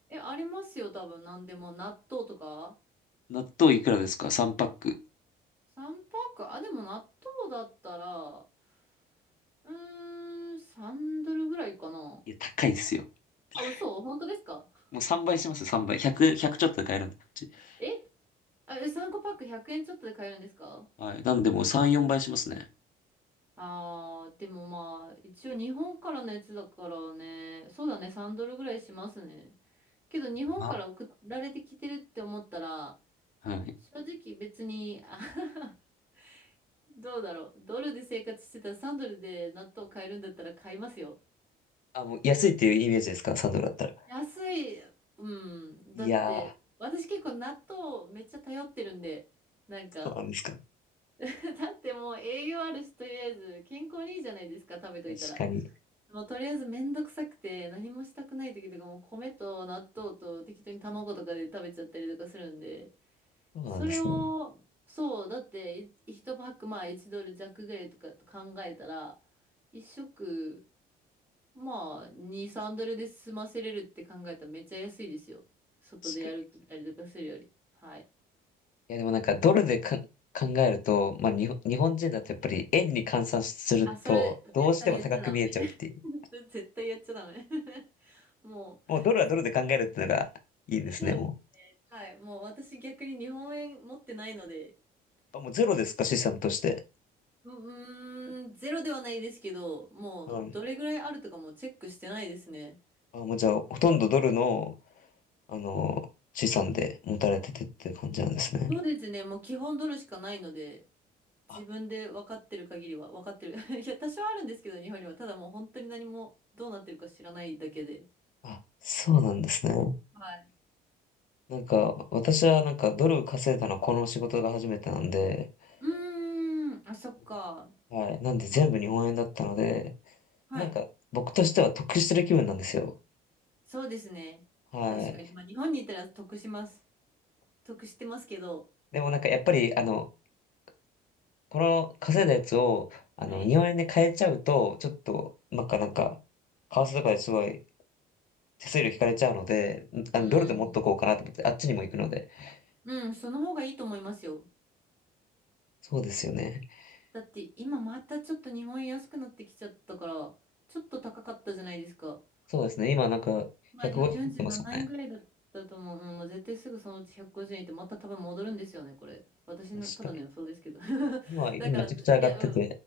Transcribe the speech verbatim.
え、ありますよ、多分何でも。納豆とか。納豆いくらですか？ さん パック。さんパック、あ、でも納豆だったら、うーん、さんドルぐらいかな。いや、高いですよ。あ、嘘、本当ですか？もうさんばいしますよ、さんばい。ひゃく、ひゃくちょっとで買えるんで、こっち。えあ、えさんこパックひゃくえんちょっとで買えるんですか？はい。なんでもうさん、よんばいしますね。あー、でもまあ、一応日本からのやつだからね、そうだね、さんドルぐらいしますね。けど日本かあ、ら送られてきてるって思ったら、はい。正直別に、あどうだろう、ドルで生活してたらさんドルで納豆買えるんだったら買いますよ。あ、もう安いっていうイメージですか？ さん ドルだったら。安い、うん、だいやって、私結構納豆めっちゃ頼ってるんで、なんー、そうか、なんですか。だってもう栄養あるし、とりあえず健康にいいじゃないですか、食べといたら。確かに。もうとりあえずめんどくさくて何もしたくない時とかもう米と納豆と適当に卵とかで食べちゃったりとかするんで、そうなんそれですね。を、そうだっていいちパックまあいちドル弱ぐらいとか考えたら、いっ食まあに、さんドルで済ませれるって考えたらめっちゃ安いですよ。外でや確かに。るたりとかするより。はい。いや、でもなんかドルでか考えると、まあ日本、日本人だとやっぱり円に換算するあ、それと、どうしても絶対やっちゃダメ。高く見えちゃうっていう。それ絶対やっちゃダメ。ももうドルはドルで考えるってのがいいですね、う、そうですもね。はい。もう私逆に日本円持ってないので、う。あ、もうゼロですか、資産として。うーん、ゼロではないですけど、もうどうん。れぐらいあるとかもチェックしてないですね。あ、もうじゃあ、ほとんどドルの、あの、資産で持たれててって感じなんですね。そうですね。もう基本ドルしかないので、自あ、分で分かってる限りは分かってる。いや、多少あるんですけど、日本には。ただもう本当に何もどうなってるか知らないだけで。あ、そうなんですね。はい。なんか、私はなんかドル稼いだのはこの仕事が初めてなんで、うーん、あ、そっか。はい。なんで全部日本円だったので、はい。なんか僕としては得してる気分なんですよ。そうですね。は確かに。い。まあ、日本にいたら得します。得してますけど、でもなんかやっぱり、あの、この稼いだやつを、あの、はい。日本円で買えちゃうと、ちょっと、なんかなんか、為替とかですごい手数料引かれちゃうので、あの、ドルで持っとこうかなと思って、あっちにも行くので。うん、その方がいいと思いますよ。そうですよね。だって今またちょっと日本円安くなってきちゃったから、ちょっと高かったじゃないですか。そうですね。今なんか、まあ、ひゃくごじゅうってますもん47円ね。ぐらいだったと思う。うん、もう絶対すぐそのうちひゃくごじゅうえんってまた多分戻るんですよね、これ。私のただの確かに。予想ですけど。今、だから、めちゃくちゃ上がっいや、うん。てて。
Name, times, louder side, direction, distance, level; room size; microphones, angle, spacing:
voice 1, 0.1-2.7 5.8-8.4 9.6-12.2 13.6-14.8 17.8-18.0 18.7-20.9 23.6-29.5 30.1-32.9 33.9-35.7 36.2-36.5 36.9-41.2 44.1-44.9 45.2-46.5 46.8-49.2 49.7-50.1 51.2-55.4 56.1-62.9 63.7-64.6 64.9-69.2 69.7-70.6 71.5-75.4 75.8-77.5 77.8-78.0 83.9-84.4 84.8-85.7 86.0-88.8 91.0-91.2 91.6-94.7 97.4-102.7 108.7-110.8 111.5-118.0 120.2-120.5 125.8-127.7 130.5-130.7 133.7-134.4 134.9-136.8 137.6-138.7 143.3-143.5 150.1-150.7 152.8-154.5 157.1-160.3 160.7-162.2 163.7-165.2 165.5-169.2 169.5-172.6, right 1 dB, 10° right, 1.3 m, -39 dB
voice 2, 3.3-5.0 12.4-13.0 13.5-13.7 14.9-17.8 21.0-22.6 30.6-30.7 33.4-33.7 41.9-43.9 46.0-46.5 50.0-50.6 55.2-55.6 63.5-64.2 76.0-76.2 78.9-80.0 80.3-85.7 88.9-90.3 90.7-91.3 95.3-96.8 100.3-100.5 103.1-104.7 105.5-106.1 106.3-108.7 111.5-111.6 118.4-118.6 118.8-119.9 121.5-125.5 127.9-129.9 130.6-130.8 131.1-132.9 134.7-135.1 138.9-140.1 141.5-146.2 146.7-147.6 148.6-152.6 155.9-157.0 162.5-163.5 163.8-164.1 164.4-164.8 169.8-169.9 171.3-172.7, left 6 dB, 50° left, 0.6 m, -27 dB
3.6 x 2.1 x 2.4 m
cardioid pair, 110°, 17 cm